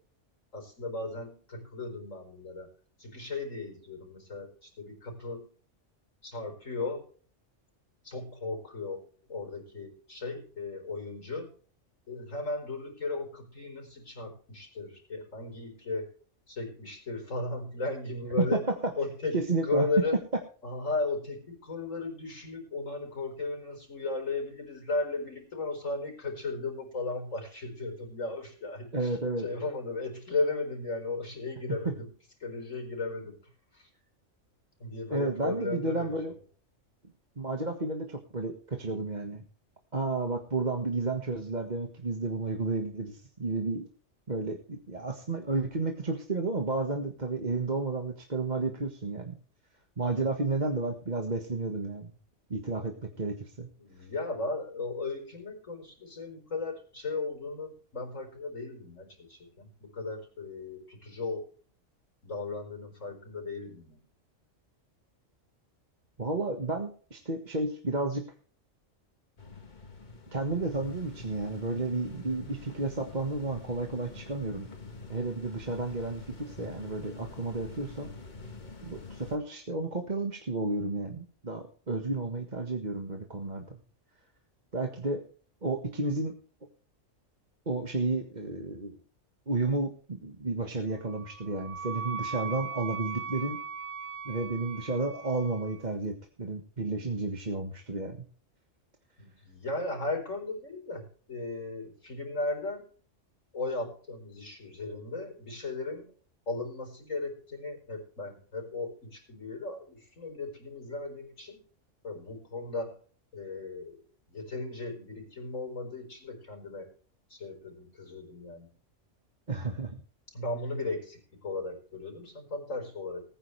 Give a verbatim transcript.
Aslında bazen takılıyordum ben bunlara. Çünkü şey diye izliyorum mesela, işte bir kapı çarpıyor. Çok korkuyor oradaki şey e, oyuncu. E, hemen durduk yere o kapıyı nasıl çarpmıştır, e, hangi iple çekmiştir falan filan gibi böyle o teknik Kesinlikle. konuları aha o teknik konuları düşünüp onu hani korku evine nasıl uyarlayabilirizlerle birlikte ben o sahneyi kaçırdığımı falan fark ediyordum. Ya üf yani Evet, evet. şey yapamadım, etkilenemedim yani o şeye giremedim, psikolojiye giremedim diye böyle Evet, ben de bir problemler dönem böyle yaşadım. macera filmlerinde çok böyle kaçırıyordum yani. Aa bak buradan bir gizem çözdüler, demek ki biz de bunu uygulayabiliriz gibi bir böyle, ya aslında öykünmek de çok istemiyordum ama bazen de tabii elinde olmadan da çıkarımlar yapıyorsun yani. Macera filmlerinden de ben biraz besleniyordum yani. İtiraf etmek gerekirse. Ya var, o öykünmek konusunda senin bu kadar şey olduğunu ben farkında değildim ya çalışırken. Bu kadar e, tutucu ol- davrandığının farkında değildim ben. Valla ben işte şey birazcık kendimi de tanıdığım için yani böyle bir, bir, bir fikre saplandığım zaman kolay kolay çıkamıyorum. Hele bir de dışarıdan gelen bir fikirse yani böyle aklıma da yatıyorsa bu, bu sefer işte onu kopyalamış gibi oluyorum yani. Daha özgün olmayı tercih ediyorum böyle konularda. Belki de o ikimizin o şeyi e, uyumu bir başarı yakalamıştır yani. Senin dışarıdan alabildiklerin ve benim dışarıdan almamayı tercih ettiklerim birleşince bir şey olmuştur yani. Yani her konuda değil de e, filmlerden o yaptığımız iş üzerinde bir şeylerin alınması gerektiğini hep ben, hep o içgüdüyle üstüne bile film izlemediğim için ve bu konuda e, yeterince birikimim olmadığı için de kendime şey yapıyordum, kızıyordum yani. Ben bunu bir eksiklik olarak görüyordum. Sen tam tersi olarak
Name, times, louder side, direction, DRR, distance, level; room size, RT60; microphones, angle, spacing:
voice 1, 0.5-2.7 3.0-5.5 6.2-7.0 8.0-11.5 12.1-16.1 16.5-18.6 19.0-20.2 20.6-32.1 32.4-33.4 33.7-33.9 34.8-36.1 50.1-50.3 53.8-61.5 62.2-64.0 99.2-102.9 103.5-106.1 106.5-111.6 112.0-113.0 113.3-114.0 114.3-116.9 117.3-118.7 120.3-123.2, left 3 dB, 80° left, 3 dB, 5.2 m, -36 dB
voice 2, 19.3-19.9 28.9-29.5 31.8-31.9 35.1-36.3 37.4-39.4 39.9-43.9 44.3-49.3 50.0-52.1 52.5-53.7 66.2-68.3 70.3-74.7 75.1-78.1 78.8-83.8 84.7-85.2 85.6-86.3 87.6-89.0 89.5-93.6 94.2-98.2 119.5-120.0, right 3 dB, 35° right, 4 dB, 1.7 m, -32 dB
sound 1, 69.4-79.4, left 3 dB, 40° left, 1.4 m, -46 dB
Wind instrument woodwind instrument, 91.0-95.8, right 5 dB, 65° right, 1.3 m, -39 dB
19.0 x 10.0 x 3.4 m, 0.41 s
omnidirectional pair, 1.3 m